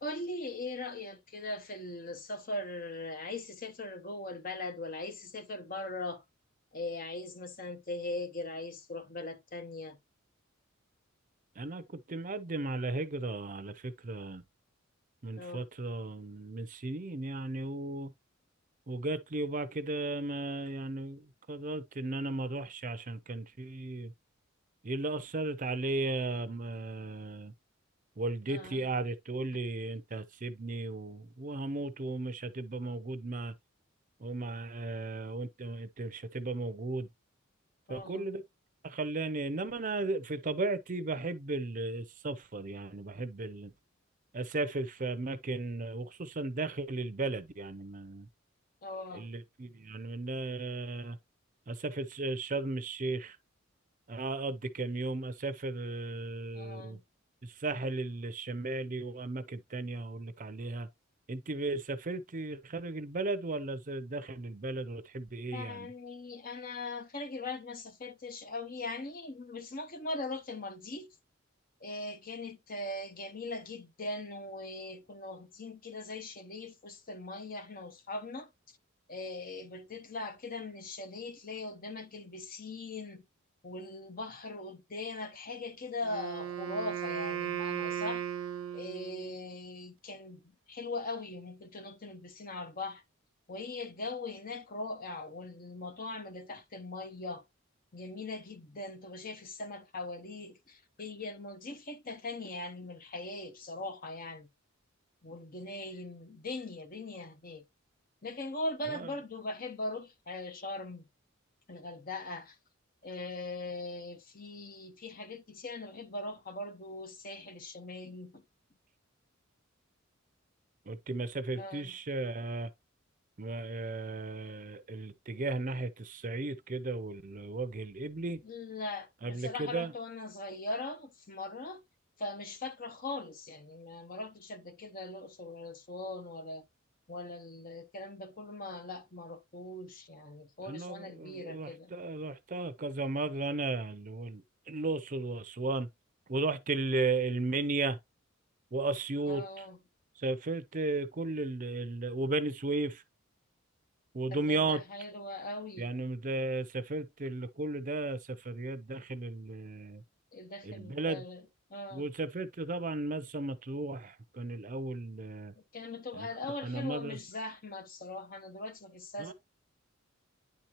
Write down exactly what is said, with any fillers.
قولي ايه رأيك كده في السفر؟ عايز تسافر جوه البلد ولا عايز تسافر برا؟ إيه، عايز مثلا تهاجر، عايز تروح بلد تانية؟ أنا كنت مقدم على هجرة على فكرة من اه. فترة من سنين يعني و... وجات لي وبعد كده ما يعني قررت إن أنا ما أروحش عشان كان في إيه اللي أثرت عليا ما- والدتي اه. قعدت تقول لي أنت هتسيبني و... وهموت ومش هتبقى موجود مع ومع آه وأنت أنت مش هتبقى موجود. اه. فكل ده خلاني، انما انا في طبيعتي بحب السفر، يعني بحب ال- اسافر في اماكن وخصوصا داخل البلد، يعني ما اه. اللي في يعني من ده اسافر ش- شرم الشيخ، اقضي كام يوم، اسافر اه. آه، الساحل الشمالي واماكن تانية اقول لك عليها. انت سافرتي خارج البلد ولا داخل البلد وتحبي ايه يعني؟ يعني انا خارج البلد ما سافرتش قوي يعني، بس ممكن مرة رحت المالديف. آه، كانت آه، جميلة جدا، وكنا واخدين كده زي شاليه في وسط المية احنا واصحابنا. آه، بتطلع كده من الشاليه تلاقي قدامك البسين والبحر قدامك، حاجة كده خرافة يعني بمعنى صح. كان حلوة قوي، وممكن تنط من البسين على البحر. وهي الجو هناك رائع، والمطاعم اللي تحت المية جميلة جدا، تبقى شايف السمك حواليك. هي المالديف حتة تانية يعني من الحياة بصراحة يعني، والجناين دنيا دنيا هناك. لكن جوه البلد لا، برضو بحب اروح آه، شرم، الغردقة. آه، في في حاجات كتير انا بحب اروحها، برضو الساحل الشمالي. انت ما آه، سافرتيش آه، ما- آه، الاتجاه ناحية الصعيد كده والوجه القبلي لا قبل بصراحة رحت كده؟ وانا صغيرة في مرة، فمش فاكرة خالص يعني، ما ما رحتش قبل كده الأقصر ولا أسوان ولا ولا الكلام ده كله، ما لا ما رحتوش يعني خالص أنا وانا كبيرة رحت كده. رحتها كذا مرة، أنا اللي هو الأقصر وأسوان، ورحت ال- المنيا وأسيوط. اه. سافرت كل ال... ال... وبني سويف بجد ودمياط. حلوة قوي. يعني ده سافرت ال- كل ده سفريات داخل ال- داخل البلد. البلد. اه. وسافرت طبعا مرسى مطروح كان الأول. كانت بتبقى الأول أنا حلوة، مرة مش زحمة بصراحة، أنا دلوقتي بحسها زحمة.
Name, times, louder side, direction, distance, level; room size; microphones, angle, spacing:
voice 1, 0.0-6.2 6.7-10.0 15.4-15.7 28.5-28.9 37.9-38.3 48.8-49.3 56.5-57.0 65.5-71.1 71.8-78.5 79.1-83.2 83.6-88.2 88.7-93.0 93.5-97.4 97.9-104.5 105.2-107.6 108.2-111.1 111.7-112.6 113.0-118.4 121.5-121.9 128.4-131.8 132.2-136.6 137.1-141.9 149.3-149.8 154.3-155.9 160.3-161.4 161.7-162.1 165.7-169.3, left 2 dB, 45° left, 1.0 m, -40 dB
voice 2, 11.6-14.4 15.2-18.1 18.9-24.1 24.8-27.5 28.2-33.5 34.2-37.1 37.9-38.4 38.8-43.7 44.3-48.3 49.1-51.2 51.7-53.4 54.1-57.0 57.4-60.9 61.3-65.9 108.9-109.1 120.9-122.7 123.4-128.4 129.2-129.9 140.7-145.9 146.3-148.0 148.7-149.6 150.2-153.0 154.1-154.8 155.8-160.0 160.6-161.2 161.9-165.5 166.1-166.3 166.6-167.2 169.2-169.3, right 2 dB, 40° right, 0.6 m, -35 dB
Wind instrument woodwind instrument, 86.0-89.3, right 9 dB, 90° right, 0.6 m, -36 dB
9.7 x 4.3 x 3.0 m
head